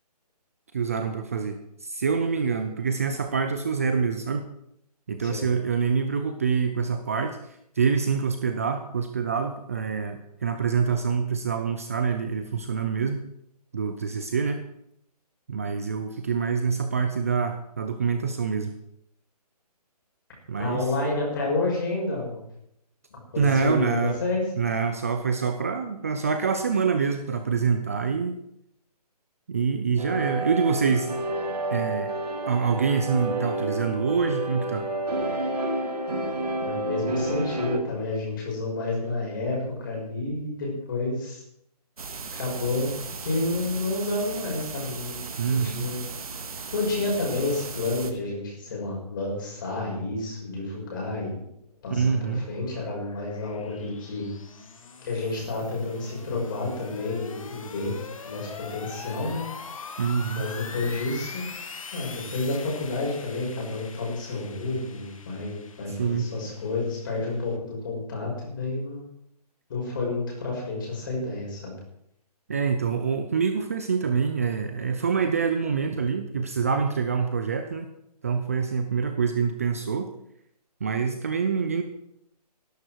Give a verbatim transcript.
que usaram pra fazer. Se eu não me engano. Porque assim, essa parte eu sou zero mesmo, sabe? Então, assim, eu, eu nem me preocupei com essa parte. Teve sim que hospedar, hospedado, é, porque na apresentação precisava mostrar, né, ele, ele funcionando mesmo, do T C C, né? Mas eu fiquei mais nessa parte da, da documentação mesmo. Tá Mas, online até hoje ainda, o não, conhecimento de não, vocês? não, só, foi só pra, pra- só aquela semana mesmo para apresentar e, e, e já era. E o de vocês, é, al- alguém assim tá utilizando hoje? Como que tá? No mesmo sentido também, a gente usou mais na época ali e depois acabou que não, não usando mais, sabe? A gente Uhum. não, não tinha também esse plano de a gente, sei lá, lançar isso, divulgar e passar para Uhum. frente, era mais algo ali que, que a gente estava tentando se provar também e ver nosso potencial, né? Uhum. Mas depois disso, ah, depois da faculdade também, cada um toma o seu rumo, vai, vai fazer Sim. suas coisas, perde um pouco do contato, e daí não, não foi muito pra frente essa ideia, sabe? É, então, o- comigo foi assim também. É, é, foi uma ideia do momento ali, porque precisava entregar um projeto, né? Então foi assim a primeira coisa que a gente pensou, mas também ninguém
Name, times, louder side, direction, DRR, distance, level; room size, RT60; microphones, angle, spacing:
voice 1, 0.7-4.4 5.1-13.2 13.7-14.6 15.5-18.7 20.5-20.9 23.4-24.2 24.6-28.4 29.5-31.1 31.7-32.1 32.5-34.9 45.4-45.9 51.9-52.4 60.0-60.5 66.0-66.3 72.5-77.9 78.2-80.1 80.8-81.8, right 5 dB, 20° right, 7 dB, 0.6 m, -26 dB
voice 2, 20.6-22.4 23.3-24.4 36.6-41.4 42.3-42.9 43.2-46.1 46.7-51.3 51.8-54.3 55.0-57.9 58.2-59.4 60.3-61.5 61.9-69.0 69.7-71.8, left 2 dB, 30° left, -2 dB, 6.6 m, -30 dB
sound 1, 30.0-37.8, right 1 dB, 85° right, 4.9 m, -29 dB
sound 2, 42.0-48.1, right 5 dB, 60° right, 2.0 m, -37 dB
sound 3, 51.6-67.6, left 5 dB, 55° left, 1.7 m, -43 dB
19.0 x 11.5 x 4.6 m, 0.75 s
hypercardioid pair, 175°, 21 cm